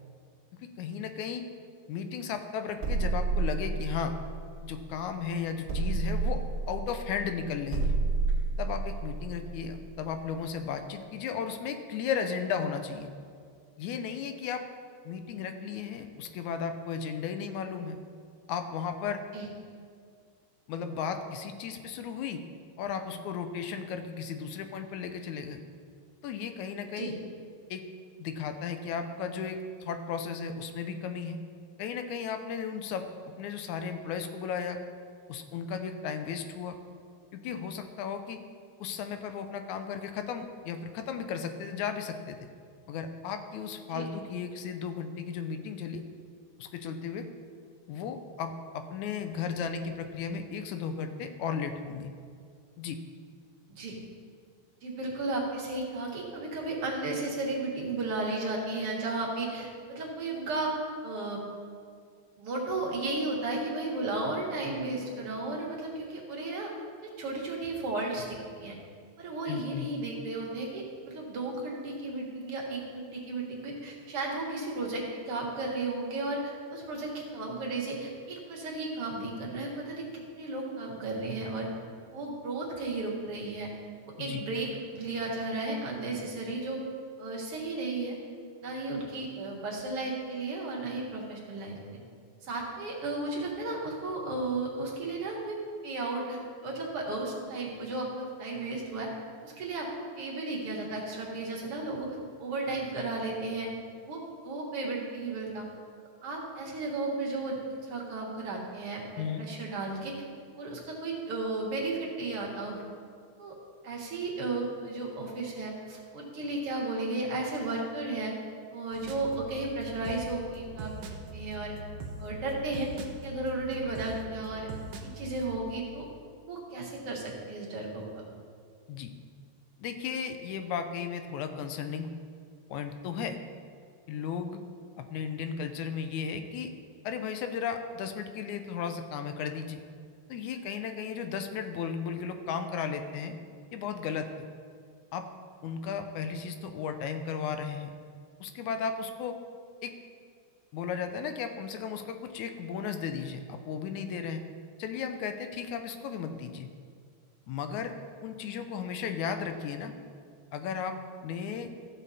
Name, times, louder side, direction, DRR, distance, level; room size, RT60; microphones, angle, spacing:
voice 1, 0.8-1.4 1.9-4.1 4.6-8.0 8.6-13.1 13.8-14.6 15.1-18.0 18.5-19.2 20.7-22.4 22.8-25.6 26.2-27.1 27.7-27.8 28.2-31.4 31.8-33.1 33.4-34.8 35.3-36.8 37.3-38.4 38.8-42.4 42.9-46.0 46.6-47.3 47.9-52.1 52.8-53.0 69.5-69.9 84.2-84.4 109.2-109.4 128.9-129.1 129.8-132.1 132.7-133.4 134.1-134.6 135.0-136.7 137.0-139.8 140.3-143.3 143.7-144.5 145.1-145.3 145.6-147.9 148.4-149.4 149.8-149.9 150.7-154.4 154.8-156.7 157.5-158.0 158.2-159.9 160.5-161.0 161.2-161.7, left 6 dB, 85° left, 7 dB, 2.1 m, -35 dB
sound 1, 2.8-5.2 5.7-10.3, right 4 dB, 25° right, 1.9 m, -30 dB
voice 2, 54.8-60.7 61.0-61.4 62.4-66.7 67.0-68.8 69.2-80.0 80.3-81.7 82.1-83.7 84.2-86.8 87.2-88.2 88.6-92.0 92.4-95.6 95.8-99.1 99.4-99.9 100.2-103.7 104.1-105.7 106.2-107.6 107.9-110.2 110.6-112.8 113.4-113.5 113.8-118.3 118.7-120.9 121.3-121.8 122.2-122.9 123.2-124.7 125.0-126.1 126.5-128.3, right 2 dB, 55° right, -3 dB, 2.4 m, -34 dB
Cyberpunk Beat, 118.9-125.6, right 1 dB, 75° right, 1.1 m, -42 dB
14.5 x 7.3 x 4.2 m, 2.1 s
omnidirectional pair, 3.3 m